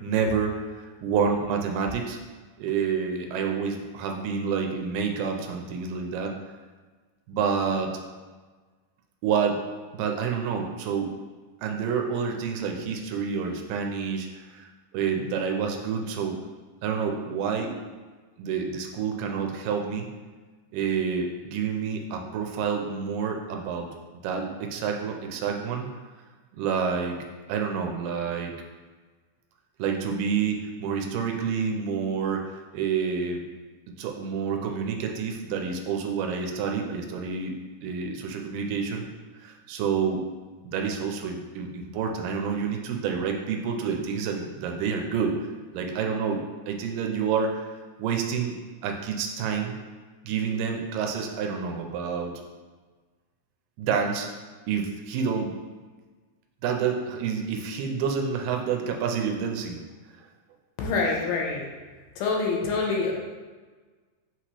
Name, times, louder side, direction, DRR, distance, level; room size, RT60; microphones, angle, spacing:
voice 1, 0.0-2.2 2.6-6.3 7.3-7.9 9.2-9.6 9.9-11.1 11.6-14.3 14.5-14.7 14.9-16.4 16.8-17.8 18.4-20.1 20.7-23.9 24.2-25.9 26.6-28.5 29.8-33.4 34.0-39.1 39.4-40.2 40.6-45.4 45.7-47.6 48.0-48.6 48.8-49.8 50.2-52.3 53.8-54.3 54.7-55.5 56.6-59.8, right 6 dB, 85° right, 2 dB, 2.2 m, -28 dB
voice 2, 60.8-61.6 62.2-63.1, left 4 dB, 85° left, -1 dB, 2.4 m, -26 dB
5.8 x 3.0 x 2.9 m, 1.4 s
omnidirectional pair, 3.8 m